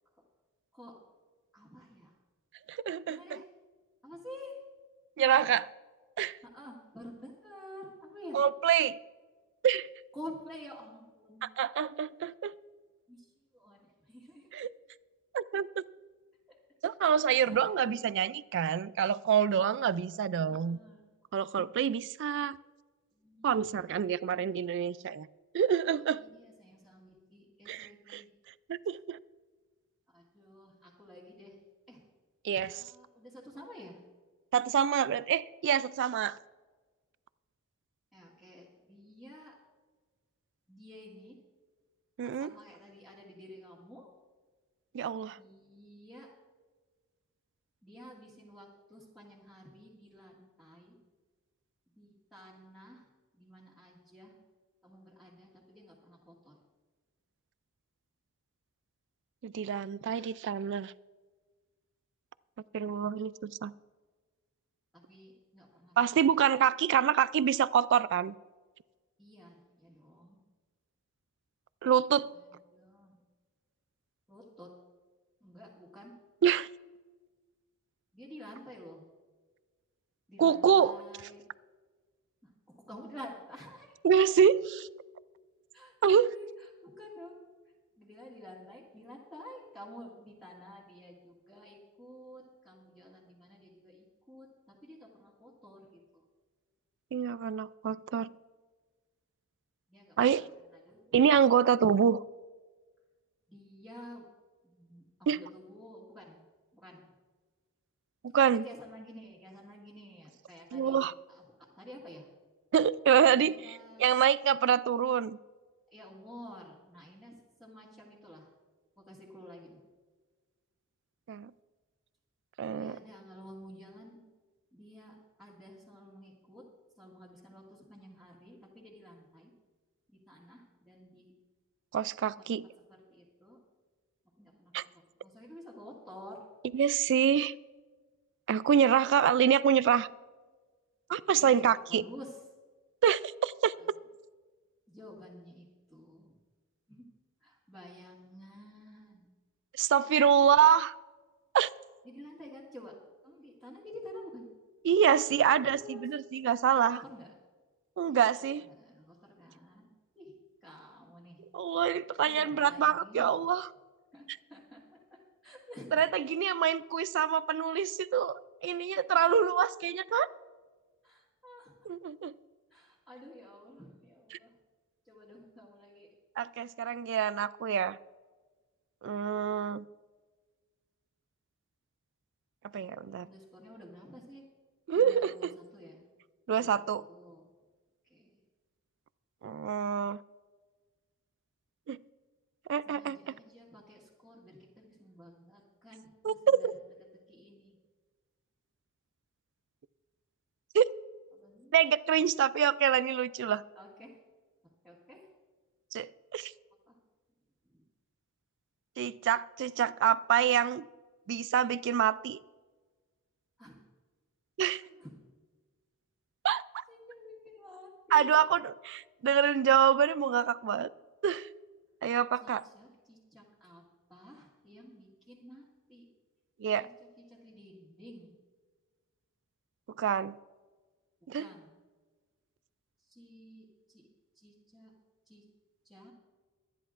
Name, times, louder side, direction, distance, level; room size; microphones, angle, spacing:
voice 1, 1.5-2.1 3.1-3.5 4.0-4.6 6.4-8.4 10.1-11.5 13.1-14.5 17.0-18.1 19.7-21.4 23.1-24.6 26.1-28.3 30.1-31.6 31.9-32.0 32.7-34.0 38.1-39.6 40.7-41.4 42.2-44.1 45.3-46.3 47.8-51.0 52.0-53.1 53.3-54.4 54.8-56.6 64.9-66.3 69.2-70.4 72.3-73.2 74.3-74.7 75.4-76.2 78.1-79.0 80.3-81.5 82.4-83.9 85.7-85.9 86.3-87.4 87.9-96.2 99.9-100.5 100.7-101.5 103.5-104.3 104.6-106.4 106.7-107.0 108.5-112.3 113.4-114.1 115.9-118.5 119.0-119.8 122.7-124.2 124.7-126.7 127.0-129.5 130.1-131.3 132.3-132.6 132.9-133.6 134.4-136.4 141.3-142.4 143.7-143.9 144.9-146.3 146.9-147.1 147.4-149.3 150.0-150.7 152.0-153.0 153.2-154.5 155.3-156.0 156.3-157.3 158.0-158.3 158.6-159.9 160.2-160.4 160.6-161.4 162.2-163.5 164.1-166.0 169.1-169.4 171.0-171.9 172.7-174.6 175.1-176.1 182.7-184.5 185.0-186.0 186.5-187.5 188.1-188.4 192.9-196.7 197.3-197.8 201.3-201.8 203.8-204.2 204.8-205.3 206.9-207.0 207.7-207.8 213.6-213.8 214.8-215.1 216.9-218.2 222.4-226.1 226.8-226.9 227.2-228.3 231.3-231.7 233.1-234.1 234.4-234.9 235.3-235.4 235.8-236.1, equal, ahead, 2.0 m, -51 dB
voice 2, 2.7-3.2 5.2-5.7 6.2-6.4 8.3-9.0 9.6-9.9 11.4-12.5 14.5-14.7 15.3-15.8 16.8-20.8 21.3-22.6 23.4-25.3 25.5-26.2 27.7-28.2 28.7-29.2 32.4-32.8 34.5-36.4 42.2-42.5 44.9-45.4 59.4-60.9 62.7-63.7 66.0-68.4 71.8-72.3 76.4-76.7 80.4-80.9 84.0-84.9 86.0-86.3 97.1-98.3 100.2-100.5 101.1-102.2 105.3-105.4 108.3-108.6 110.7-111.1 112.7-115.4 121.3-121.5 122.6-123.0 131.9-132.7 134.7-134.8 136.7-137.5 138.5-140.1 141.1-142.0 143.0-143.7 149.8-151.0 151.5-151.7 154.8-157.0 158.0-158.6 161.5-163.7 165.9-170.3 171.9-172.3 176.4-178.0 179.0-179.8 182.7-183.3 184.9-185.5 186.5-187.0 189.4-190.2 191.9-192.0 192.7-193.2 196.2-196.7 200.7-200.9 201.7-203.6 205.9-206.5 209.0-210.9 211.3-212.4 214.6-214.8 216.4-216.8 218.1-220.9 221.2-221.5 222.0-222.6 226.6-226.9 230.0-230.4 231.3-231.5, right 8 dB, 55° right, 0.3 m, -26 dB
23.5 x 10.5 x 2.5 m
head